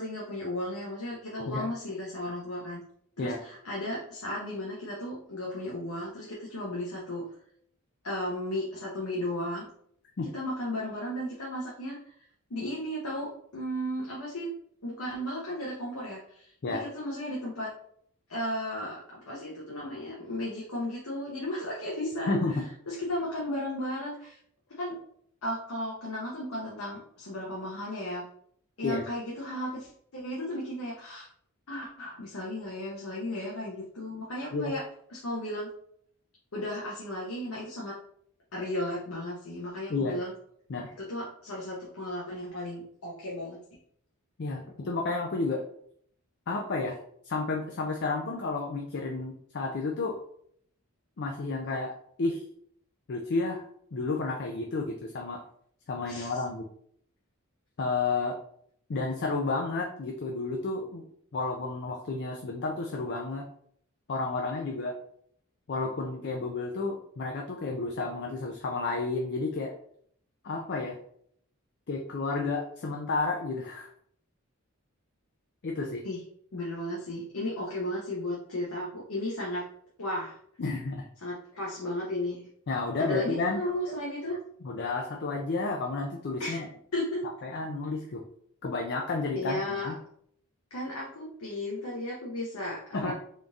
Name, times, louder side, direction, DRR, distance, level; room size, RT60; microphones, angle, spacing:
voice 1, 0.0-2.8 3.2-7.3 8.0-9.7 10.2-12.0 12.5-14.5 14.8-17.7 18.3-24.4 24.7-25.0 25.4-28.2 28.8-31.3 31.7-34.8 35.1-35.7 36.5-38.0 38.5-40.3 41.0-43.6 56.1-56.4 76.0-76.2 76.5-79.7 80.0-80.4 81.2-82.5 83.0-84.4 86.4-86.7 86.9-87.3 89.3-89.9 90.7-93.1, left 1 dB, 75° left, -4 dB, 0.9 m, -35 dB
voice 2, 22.3-22.6 28.8-29.0 34.5-34.7 39.9-40.2 40.7-40.9 44.4-45.6 46.5-47.0 47.2-50.2 51.2-52.4 53.1-53.6 53.9-55.4 55.9-56.7 57.8-58.4 58.9-61.0 61.3-63.4 64.1-65.0 65.7-69.7 70.4-71.0 71.9-73.9 75.6-76.0 80.6-81.1 82.7-83.6 84.6-86.6 87.4-88.2 88.6-90.0 92.9-93.1, left 3 dB, 50° left, 1 dB, 0.4 m, -31 dB
3.6 x 2.7 x 3.5 m, 0.65 s
head